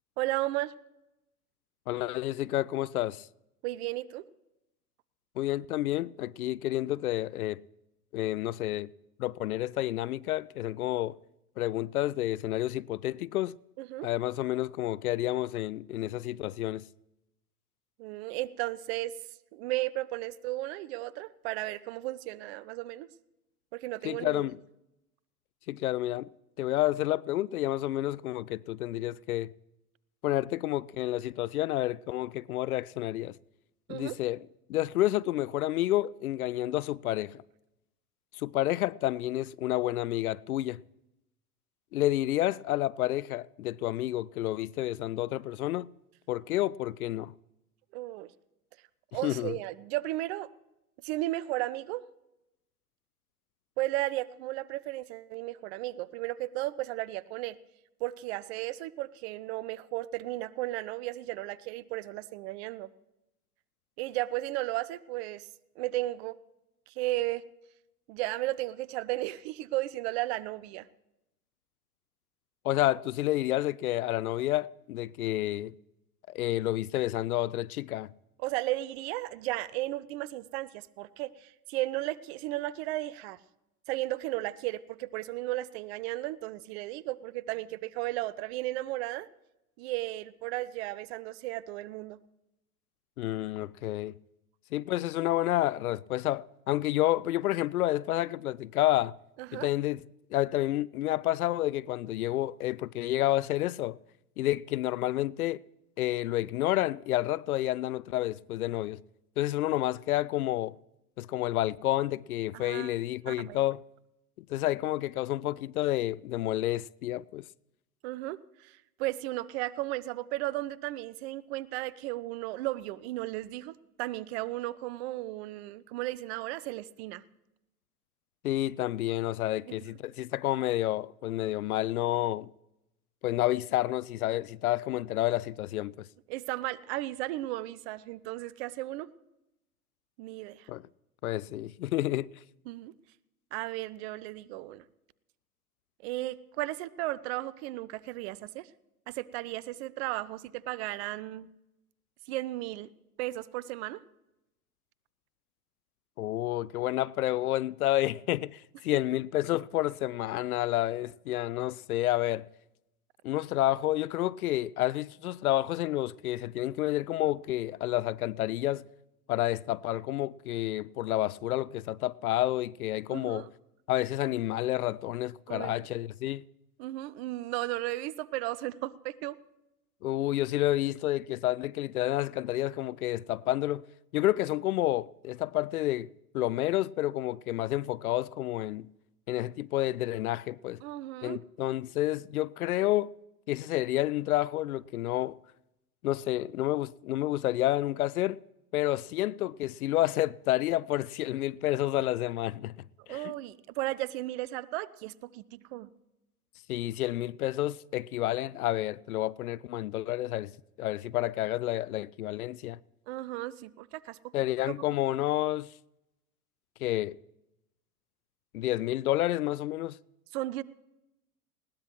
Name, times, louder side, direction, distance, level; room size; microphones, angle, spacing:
voice 1, 0.2-0.7 3.6-4.2 13.8-14.1 18.0-19.1 19.5-23.1 23.7-24.5 33.9-34.2 47.9-48.3 49.1-50.5 51.0-52.0 53.8-57.6 58.0-62.9 64.0-65.5 65.8-66.4 66.9-67.4 68.1-70.9 78.4-83.4 83.9-89.3 89.8-92.2 99.4-99.7 112.5-112.9 113.3-113.6 118.0-127.2 129.7-129.9 136.3-139.1 140.2-140.7 142.7-142.9 143.5-144.8 146.0-148.7 149.1-151.5 152.3-152.9 153.2-154.0 173.1-173.5 175.5-175.8 176.8-179.4 190.8-191.4 203.1-205.9 213.1-214.2 214.7-214.8 220.3-220.6, right 17 dB, 45° right, 0.7 m, -34 dB
voice 2, 1.9-3.3 5.4-7.6 8.1-8.9 9.2-11.2 11.6-13.6 14.0-16.8 24.0-24.6 25.7-26.3 26.6-29.5 30.2-33.4 33.9-34.4 34.7-37.4 38.4-40.8 41.9-45.9 46.3-47.3 49.2-49.6 72.6-75.7 76.3-78.1 93.2-94.1 94.7-99.1 99.5-100.0 100.3-104.0 104.4-105.6 106.0-109.0 109.4-110.8 111.2-113.8 114.5-117.4 128.4-132.5 133.2-136.1 140.7-140.8 141.2-142.3 156.2-162.5 163.2-168.9 169.3-173.5 173.9-176.4 180.0-183.8 184.1-186.1 186.3-188.9 189.3-190.8 191.2-193.1 193.5-195.4 196.0-198.4 198.7-203.3 206.7-210.5 210.8-212.8 214.3-215.7 216.8-217.2 218.5-220.0, left 15 dB, 70° left, 0.5 m, -29 dB
20.5 x 17.5 x 3.0 m
hypercardioid pair, 95°, 46 cm